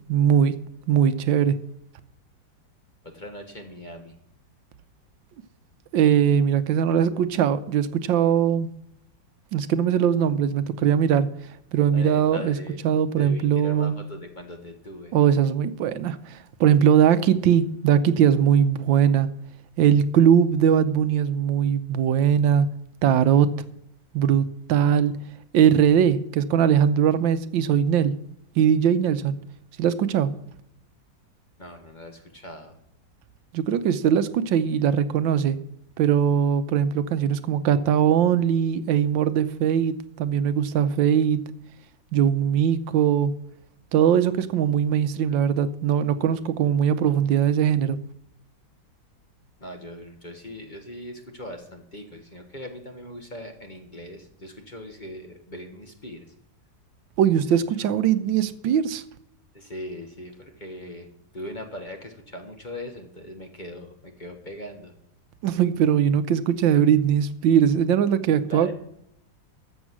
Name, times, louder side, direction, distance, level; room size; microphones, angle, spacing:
voice 1, 0.1-0.6 0.9-1.6 5.9-8.7 9.5-11.3 11.7-12.6 12.8-13.9 15.1-19.3 19.8-22.7 23.0-23.5 24.1-25.1 25.5-28.1 28.6-29.4 29.8-30.3 33.5-35.6 36.0-41.4 42.1-43.3 43.9-48.0 57.2-59.0 65.4-68.7, right 8 dB, 90° right, 1.5 m, -20 dB
voice 2, 3.0-4.1 11.9-12.8 13.2-15.1 31.6-32.8 49.6-56.2 59.5-61.1 61.3-64.9 68.5-68.7, left 1 dB, 30° left, 1.2 m, -39 dB
13.5 x 7.2 x 6.1 m
omnidirectional pair, 2.0 m